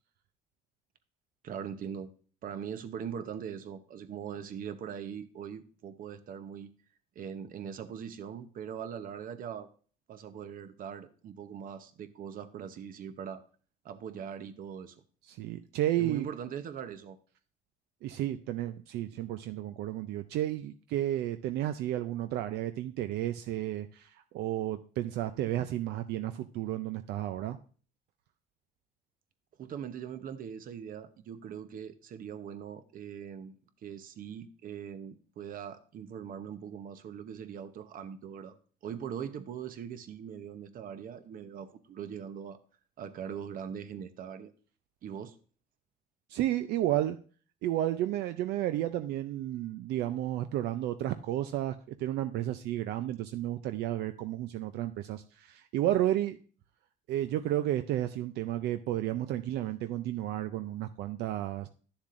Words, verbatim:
Claro, entiendo. Para mí es súper importante eso, así como decís, de por ahí hoy vos podés estar muy en, en esa posición, pero a la larga ya vas a poder dar un poco más de cosas, por así decir, para apoyar y todo eso. Sí, che, Es muy y, importante destacar eso. y sí, tenés, sí, cien por ciento concuerdo contigo. Che, ¿y que tenés así alguna otra área que te interese o pensás, te ves así más bien a futuro en donde estás ahora? Justamente yo me planteé esa idea y yo creo que sería bueno eh, que sí eh, pueda informarme un poco más sobre lo que sería otros ámbitos, ¿verdad? Hoy por hoy te puedo decir que sí me veo en esta área y me veo a futuro llegando a, a cargos grandes en esta área. ¿Y vos? Sí, igual, igual yo me, yo me vería también, digamos, explorando otras cosas, tener una empresa así grande, entonces me gustaría ver cómo funcionan otras empresas. Igual, Rodri, eh, yo creo que este es así un tema que podríamos tranquilamente continuar con unas cuantas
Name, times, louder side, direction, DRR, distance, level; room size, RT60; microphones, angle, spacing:
voice 1, 1.4-2.1 2.4-6.7 7.1-9.7 10.1-13.4 13.8-15.0 16.0-17.2 29.6-33.5 33.8-38.6 38.8-42.6 43.0-44.5 45.0-45.4, right 8 dB, 55° right, 11 dB, 0.8 m, -41 dB
voice 2, 15.3-16.3 18.0-27.6 46.3-47.2 47.6-56.4 57.1-61.7, right 13 dB, 80° right, 9 dB, 0.5 m, -32 dB
11.5 x 7.1 x 2.5 m, 0.41 s
cardioid pair, 110°, 17 cm